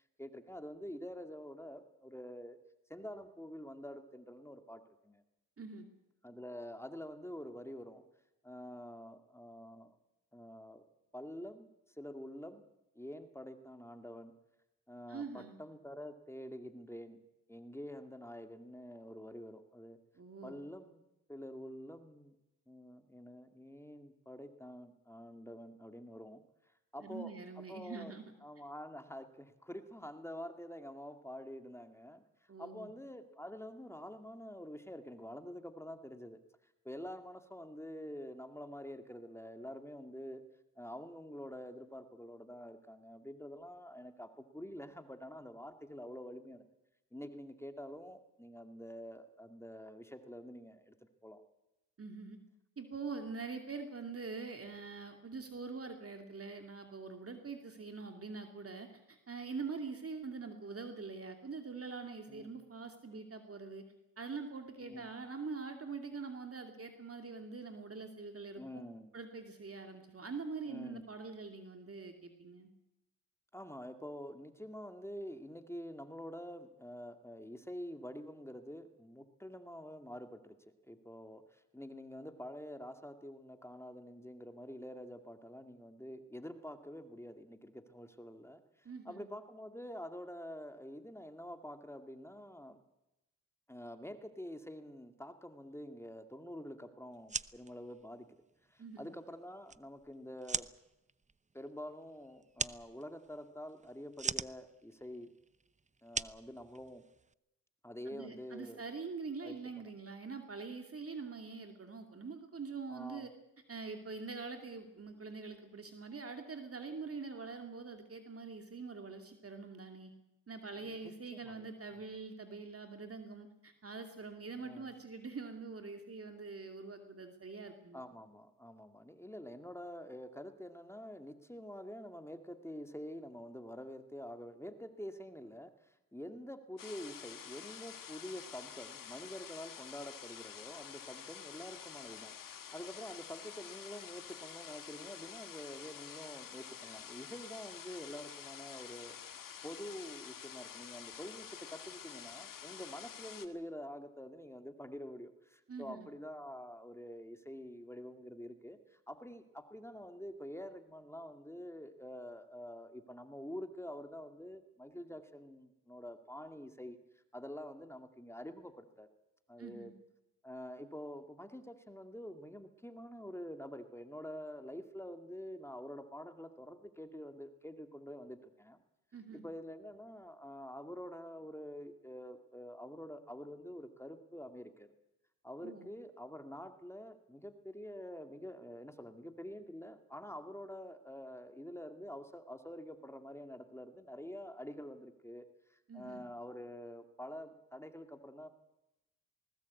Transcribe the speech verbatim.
கேட்டிருக்கேன். அது வந்து இளையராஜாவோட ஒரு செந்தாழம் பூவில் வந்தாடும் தென்றல்னு ஒரு பாட்டு இருக்குங்க. ம்ஹ்ம். அதுல அதுல வந்து ஒரு வரி வரும். ஆ ஆ ஆ பள்ளம் சிலர் உள்ளம் ஏன் படைத்தான் ஆண்டவன், ஆ ஆஹா. பட்டம் தர தேடுகின்றேன் எங்கே அந்த நாயகன்னு ஒரு வரி வரும். அது ஓ! பள்ளம் சிலர் உள்ளம் அ என ஏன் படைத்தான் ஆண்டவன் அப்படின்னு வரும். அப்போ அருமை, அருமை. அப்போ ஆமா அந்த அதுக்கு குறிப்பா அந்த வார்த்தைய தான் எங்க அம்மாவும் பாடியிருந்தாங்க. அப்போ ஓ! வந்து அதுல வந்து ஒரு ஆழமான ஒரு விஷயம் இருக்கு. எனக்கு வளர்ந்ததுக்கு அப்புறம் தான் தெரிஞ்சது. இப்ப எல்லார் மனசும் வந்து நம்மள மாரியே இருக்கிறதில்ல. எல்லாருமே வந்து அ அவங்கவங்களோட எதிர்பார்ப்புகளோட தான் இருக்காங்க. அப்படின்றதெல்லாம் எனக்கு அப்ப புரியல. பட் ஆனா அந்த வார்த்தைகள் அவ்வளோ வலிமையானது. இன்னைக்கு நீங்க கேட்டாலும், நீங்க அந்த அந்த விஷயத்துல இருந்து நீங்க எடுத்துட்டு போலாம். ம்ஹ்ம். இப்போ நெறைய பேருக்கு வந்து அ கொஞ்சம் சோர்வா இருக்கிற இடத்துல, நான் இப்போ ஒரு உடற்பயிற்சி செய்யணும் அப்டின்னா கூட, அ இந்த மாரி இசை வந்து நமக்கு உதவுது இல்லையா? கொஞ்சம் துள்ளலான இசை, ம், ரொம்ப ஃபாஸ்ட் பீட்டா போறது, அதெல்லாம் போட்டு கேட்டா, ம், நம்ம ஆட்டோமேட்டிக்கா நம்ம வந்து அதுக்கேத்த மாதிரி வந்து நம்ம உடல் அசைவுகள் இருக்கும். ம், உடற்பயிற்சி செய்ய ஆரம்பிச்சுருவோம். அந்த மாரி எந்தெந்த ம். பாடல்கள் நீங்க வந்து கேட்பீங்க? ஆமா. இப்போ நிச்சயமா வந்து இன்னைக்கு நம்மளோட அ அ இசை வடிவம்ங்கிறது முற்றிலுமாவே மாறுபட்டுருச்சு. இப்போ இன்னைக்கு நீங்க வந்து பழைய ராசாத்தி உன்ன காணாத நெஞ்சேங்கிற மாரி இளையராஜா பாட்டெல்லாம் நீங்க வந்து எதிர்பார்க்கவே முடியாது. இன்னைக்கு இருக்க தமிழ் சூழல்ல. ம்ஹ்ம். அப்படி பார்க்கும்போது அதோட இது நான் என்னவா பார்க்குறேன் அப்படின்னா, அ மேற்கத்திய இசையின் தாக்கம் வந்து இங்க தொண்ணூறுகளுக்கு அப்புறம் பெருமளவு பாதிக்குது. ம்ஹ்ம். அதுக்கப்புறம் தான் நமக்கு இந்த பெரும்பாலும் அ உலகத்தரத்தால் அறியப்படுகிற இசை அ வந்து நம்மளும் அதையே அது வந்து அது சரிங்கிறீங்களா? எடுத்துக்கணும். இல்லங்கிறீங்களா? ஏன்னா பழைய இசையிலே நம்ம ஏன் இருக்கணும்? நமக்கு கொஞ்சம் ஆ, வந்து அ இப்ப இந்த காலத்து ம் குழந்தைகளுக்கு பிடிச்ச மாரி, அடுத்தடுத்த தலைமுறையினர் வளரும்போது அதுக்கேத்த மாரி இசையும் ஒரு வளர்ச்சி பெறணும் தானே! ஏன்னா பழைய இசைகள் நிச்சயமாங்க. வந்து தவில், தபேலா, மிருதங்கம், நாதஸ்வரம் இத மட்டும் ம். வச்சுக்கிட்டு வந்து ஒரு இசைய வந்து உருவாக்குறது அது சரியா இருக்குமா? ஆமாமா, ஆமாமா. நி இல்ல, இல்ல. என்னோட அ கருத்து என்னன்னா, நிச்சயமாக நம்ம மேற்கத்திய இசையை நம்ம வந்து வரவேற்றே ஆக வேண்டும். மேற்கத்திய இசைன்னு இல்ல. எந்த புதிய இசை, எந்த புதிய சப்தம் மனிதர்களால் கொண்டாடப்படுகிறதோ, அந்த சப்தம் எல்லாருக்குமானது தான். அதுக்கப்புறம் அந்த சப்தத்த நீங்களும் முயற்சி பண்ணணும்னு நெனைக்கிறீங்க அப்டின்னா, அந்த இத நீங்களும் முயற்சி பண்ணலாம். இசை தான் வந்து எல்லாருக்குமான ஒரு பொது விஷயமா இருக்கு. நீங்க அந்த தொழில்நுட்பத்த கத்துக்கிட்டீங்கன்னா, உங்க மனசுலருந்து எழுகிற ராகத்த வந்து நீங்க வந்து பண்ணிற முடியும். ஸோ ம்ஹ்ம். அப்படிதான் ஒரு இசை வடிவம்ங்கிறது இருக்கு. அப்படி அப்படிதான் நான் வந்து இப்ப ஏ.ஆர். ரஹ்மான்லாம் வந்து அ அ இப்ப நம்ம ஊருக்கு அவர் தான் வந்து மைக்கேல் ஜாக்சனோட பாணி இசை, அதெல்லாம் வந்து நமக்கு இங்க அறிமுகப்படுத்துறாரு. அது ம்ஹ்ம். அ இப்போ இப்போ மைக்கேல் ஜாக்சன் வந்து மிக முக்கியமான ஒரு நபர். இப்போ என்னோட லைஃப்ல வந்து நான் அவரோட பாடல்கள தொடர்ந்து கேட்டு வந்து கேட்டுக்கொண்டே வந்துட்டுருக்கேன். ம்ஹ்ம். இப்ப இதுல என்னன்னா, அ அவரோட ஒரு அ அ அவரோட அவர் வந்து ஒரு கருப்பு அமெரிக்கர். ஓ! அவருக்கு அவர் நாட்ல மிகப்பெரிய மிக அ என்ன சொல்ல மிகப்பெரியன்ட்டு இல்ல. ஆனா அவரோட அ இதுல இருந்து அவச அசௌகரியப்படுற மாரியான இடத்துல இருந்து நெறைய அடிகள் வந்திருக்கு. அ ம்ஹ்ம். அவரு பல தடைகளுக்கு அப்புறம் தான்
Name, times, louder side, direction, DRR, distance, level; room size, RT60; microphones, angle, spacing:
voice 1, 0.2-2.6 2.9-5.2 6.2-8.0 8.4-10.0 10.3-10.8 11.1-11.7 12.0-12.6 13.0-14.3 14.9-17.2 17.5-20.0 20.4-21.0 21.3-22.4 22.7-26.4 26.9-28.1 28.4-32.2 32.6-36.4 36.8-40.4 40.8-46.7 47.1-50.9 51.2-51.4 62.3-62.6 64.8-65.1 68.6-69.1 70.6-71.1 73.5-80.5 80.8-92.8 93.7-98.3 98.7-100.7 101.5-105.3 106.0-107.0 107.8-108.8 109.4-109.9 112.9-113.3 120.8-121.7 124.5-124.9 127.9-149.2 149.6-167.0 167.3-169.1 169.5-169.9 170.4-178.8 179.3-184.9 185.4-198.5, equal, 10° left, 7 dB, 2.2 m, -47 dB
voice 2, 5.6-5.9 15.1-15.6 20.2-20.6 27.0-28.2 32.5-32.9 52.0-52.4 52.8-63.8 64.2-68.8 69.1-72.7 88.8-89.3 98.8-99.1 108.1-113.3 113.7-120.1 120.5-128.0 155.7-156.1 169.6-169.9 179.1-179.4 185.6-185.9 195.9-196.2, right 4 dB, 40° right, 5 dB, 2.6 m, -44 dB
sound 1, 97.1-107.3, right 4 dB, 20° right, 0.7 m, -43 dB
sound 2, 136.8-153.5, left 8 dB, 70° left, 1.9 m, -49 dB
19.5 x 19.5 x 8.4 m, 0.92 s
cardioid pair, 65°, 34 cm